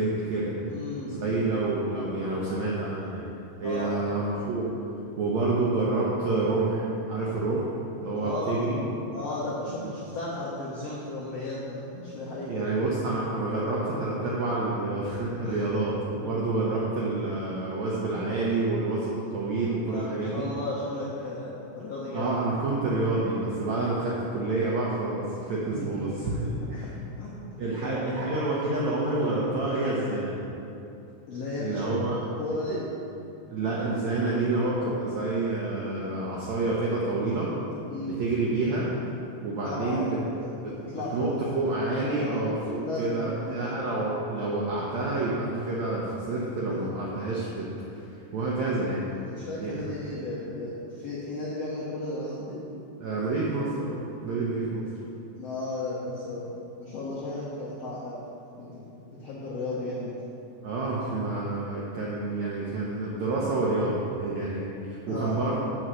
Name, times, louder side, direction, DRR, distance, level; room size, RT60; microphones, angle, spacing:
voice 1, 0.0-0.6 1.1-3.3 3.6-4.7 5.2-7.7 8.0-8.8 9.8-9.9 12.5-20.4 22.1-26.9 27.6-30.3 31.6-32.2 33.5-37.5 38.0-38.9 39.4-40.2 40.5-40.6 41.1-47.7 47.9-48.1 48.3-49.1 49.6-49.9 53.0-54.9 60.6-65.6, right 2 dB, 80° right, -5 dB, 1.6 m, -28 dB
voice 2, 0.7-1.2 3.6-4.0 8.1-12.7 15.4-15.7 19.9-22.3 25.6-26.1 26.4-28.0 31.3-32.1 32.4-32.9 37.9-38.2 39.6-40.1 40.4-40.5 40.8-41.7 42.1-42.4 42.9-43.9 46.4-46.9 49.3-52.7 55.4-56.5 56.8-58.3 58.6-60.1 65.0-65.4, left 2 dB, 70° left, -8 dB, 1.5 m, -35 dB
7.6 x 5.5 x 6.2 m, 2.8 s
omnidirectional pair, 4.4 m